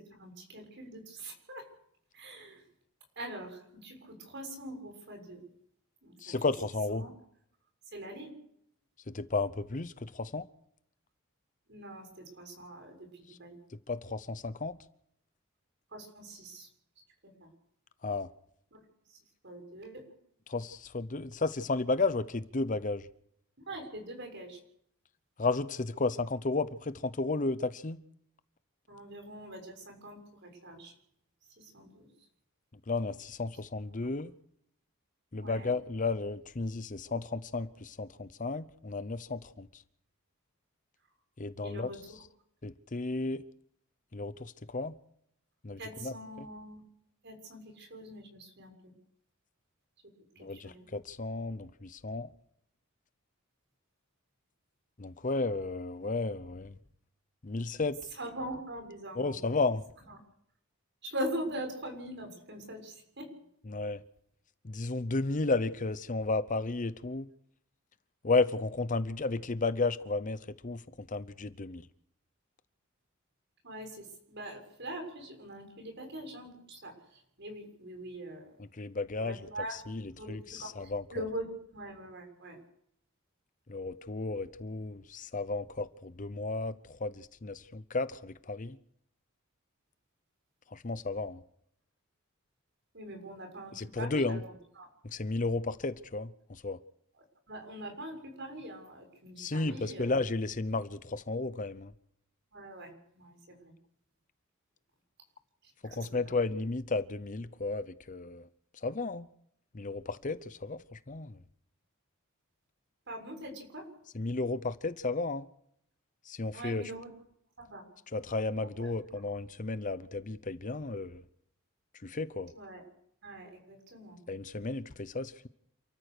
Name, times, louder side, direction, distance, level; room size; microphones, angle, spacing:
voice 1, 0.0-1.7 2.1-2.6 3.1-5.4 6.0-6.3 6.9-7.1 7.9-8.3 11.7-13.6 15.9-16.7 17.4-17.5 19.1-20.0 23.7-24.6 28.9-30.9 31.5-32.1 35.4-35.7 41.6-42.2 45.8-46.8 47.2-48.9 50.3-50.8 58.1-59.4 60.1-60.2 61.0-63.3 73.6-78.5 79.2-79.8 80.1-82.6 92.9-94.9 97.5-100.2 102.5-103.7 105.6-106.1 113.1-113.9 116.5-117.1 117.6-117.8 118.8-118.9 122.5-122.8 123.2-124.2, right 1 dB, 55° right, 6.8 m, -43 dB
voice 2, 6.2-7.1 9.1-10.5 13.9-14.8 18.0-18.3 20.5-23.1 25.4-28.0 32.9-34.3 35.3-39.8 41.4-41.9 42.6-43.4 44.1-44.9 45.6-46.5 50.4-52.3 55.0-56.7 57.4-58.0 59.2-59.8 63.7-64.0 64.6-67.3 68.2-70.8 71.1-71.9 78.6-79.4 79.7-81.2 83.7-88.8 90.7-91.4 93.7-94.4 95.0-96.8 99.4-101.9 105.8-108.5 108.8-109.3 109.7-111.4 114.1-115.5 116.3-116.8 118.1-121.2 122.0-122.5 124.3-125.5, left 3 dB, 35° left, 0.7 m, -33 dB
28.5 x 13.5 x 6.7 m
head